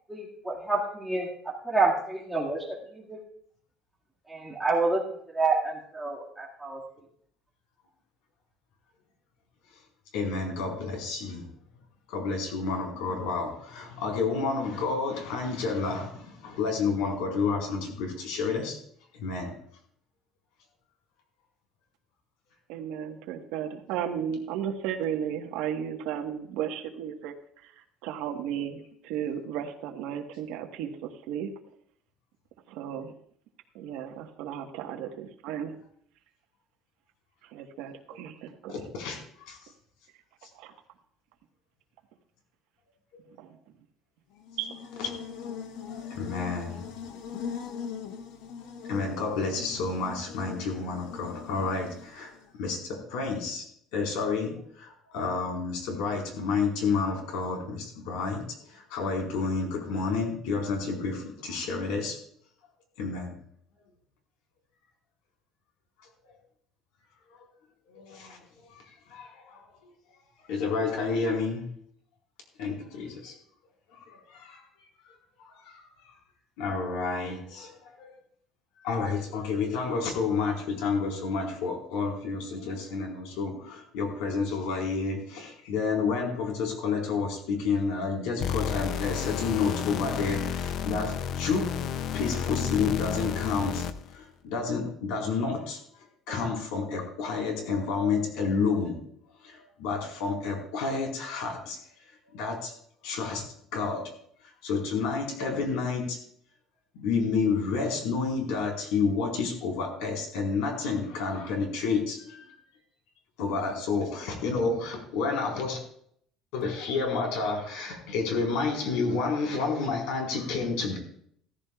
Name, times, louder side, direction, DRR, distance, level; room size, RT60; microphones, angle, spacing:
voice 1, 0.1-3.2 4.3-6.8, right 3 dB, 5° right, -4 dB, 2.0 m, -28 dB
voice 2, 10.1-11.5 12.1-18.8 19.1-19.5 38.7-39.6 45.8-46.8 48.9-52.3 52.6-53.6 53.9-58.4 58.7-62.2 63.0-63.3 67.9-68.4 68.8-68.9 69.1-69.6 70.5-71.6 72.6-73.3 74.1-74.6 75.6-75.8 76.6-78.1 78.8-91.7 92.1-93.9 94.1-95.8 96.3-99.0 99.4-101.8 102.3-102.7 103.0-103.4 103.7-104.0 104.6-106.2 106.9-112.5 113.4-115.8 116.5-121.0, left 4 dB, 90° left, 1 dB, 4.4 m, -30 dB
voice 3, 22.7-31.5 32.7-33.1 33.7-35.8 37.4-38.8 40.5-40.7 43.4-43.6 44.6-44.8, right 9 dB, 75° right, 3 dB, 1.3 m, -34 dB
Buzz, 44.4-52.5, left 7 dB, 70° left, 1.1 m, -41 dB
sound 1, 88.4-94.2, left 7 dB, 45° left, 0.5 m, -31 dB
16.0 x 14.0 x 2.4 m, 0.65 s
cardioid pair, 170°, 0 cm